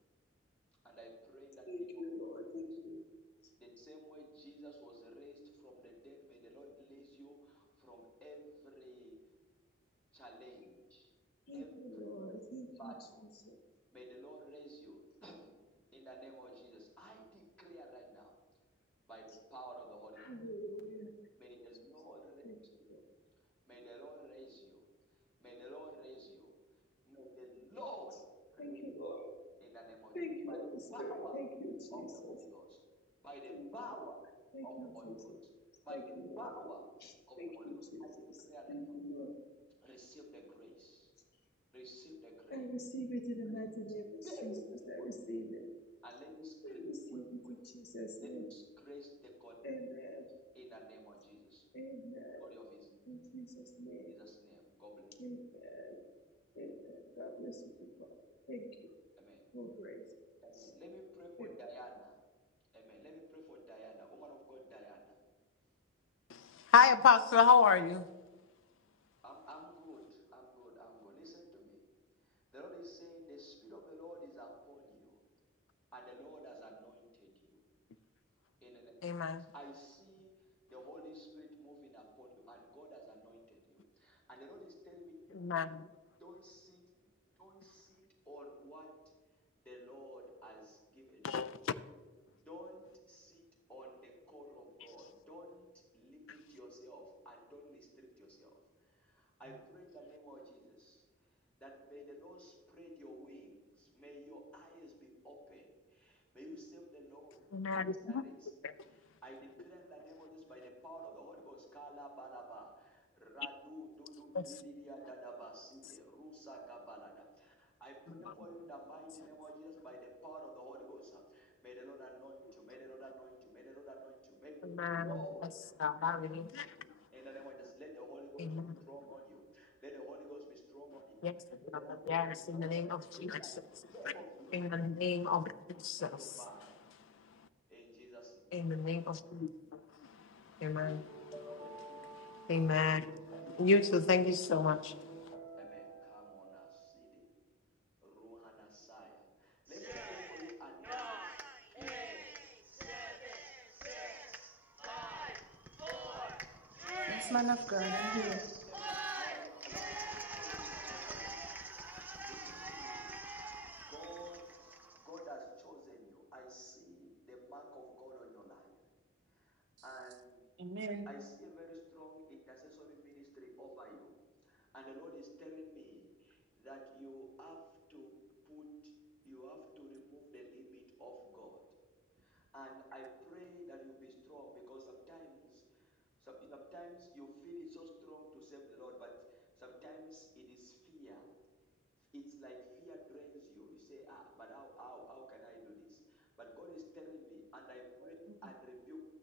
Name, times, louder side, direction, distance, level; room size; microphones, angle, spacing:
voice 1, 0.8-2.3 3.6-9.2 10.1-11.0 11.5-12.3 12.8-13.0 13.9-15.5 15.9-18.3 19.1-20.3 21.4-22.4 22.8-22.9 23.7-24.8 25.4-26.5 27.0-28.2 28.5-28.8 29.6-30.6 30.9-31.4 31.9-32.8 33.2-34.2 34.6-35.3 35.8-36.8 37.3-37.7 38.0-38.1 38.4-38.7 39.8-41.1 41.7-42.7 43.4-43.6 44.2-45.1 46.0-47.6 48.2-49.7 50.5-51.6 52.4-53.0 54.1-55.1 59.2-59.4 60.4-62.2 62.7-65.2 69.2-71.8 72.3-75.2 75.9-77.6 78.6-78.9 79.5-80.3 80.7-85.6 86.2-87.1 87.4-88.9 89.6-91.5 92.3-92.8 93.1-98.5 98.8-101.0 101.6-107.3 107.7-125.5 126.0-126.7 127.1-131.2 131.5-134.5 136.0-136.8 137.7-138.4 141.4-142.0 145.6-147.2 148.0-152.3 158.7-163.1 163.8-168.8 169.3-170.4 171.1-174.1 174.4-178.1 178.4-178.9 179.2-181.6 182.2-191.3 192.1-199.0, equal, 5° left, 2.2 m, -53 dB
voice 2, 1.7-3.0 11.5-12.9 13.4-13.6 20.2-21.1 22.4-22.6 22.9-23.0 28.6-29.3 30.1-32.4 33.5-33.6 34.5-35.4 35.9-36.5 37.0-38.4 38.7-39.3 42.5-44.5 44.9-45.7 46.6-48.5 49.6-50.2 51.7-52.6 53.1-54.2 55.2-56.0 56.5-58.1 58.5-58.9 59.5-60.1 60.5-60.7 61.4-61.5, equal, 50° left, 0.9 m, -45 dB
voice 3, 66.7-68.1 79.0-79.4 85.3-85.8 91.2-91.6 107.5-108.2 108.6-108.7 114.3-114.4 124.8-125.2 125.8-126.7 128.4-128.7 131.2-131.3 132.1-133.4 134.5-136.2 138.5-139.8 140.6-141.1 142.5-145.0, left 5 dB, 75° left, 0.4 m, -30 dB
sound 1, 140.6-147.1, right 2 dB, 20° left, 1.5 m, -51 dB
Cheering, 149.7-150.5 150.8-165.2, right 2 dB, 10° right, 0.4 m, -45 dB
voice 4, 157.1-158.4 170.6-171.1 198.0-198.4, right 4 dB, 60° right, 0.6 m, -36 dB
13.0 x 9.1 x 3.2 m
head